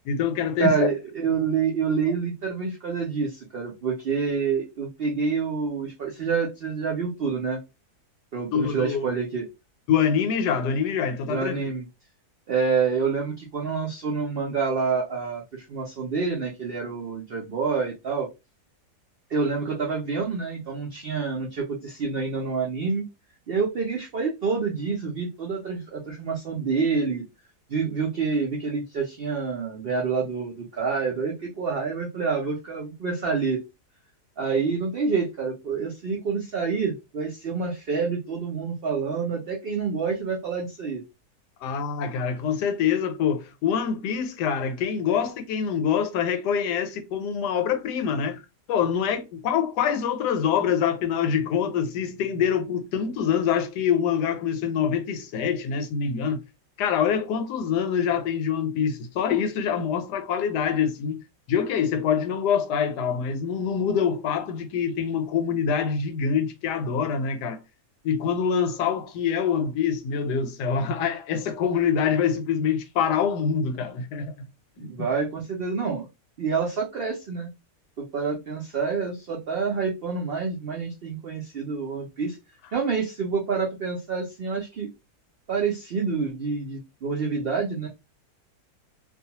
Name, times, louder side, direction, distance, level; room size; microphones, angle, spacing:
voice 1, 0.0-0.9 8.5-9.1 9.9-11.6 41.6-48.4 48.7-56.4 56.8-61.2 61.5-67.6 68.0-74.3 74.8-74.9, left 7 dB, 80° left, 1.2 m, -25 dB
voice 2, 0.6-7.6 8.3-9.4 11.3-11.9 12.5-18.3 19.3-23.0 23.5-27.2 27.7-33.6 34.4-41.0 74.8-76.1 76.4-77.5 78.0-82.4 82.7-84.9 85.5-87.9, right 5 dB, 90° right, 0.5 m, -27 dB
2.5 x 2.3 x 2.8 m
omnidirectional pair, 1.8 m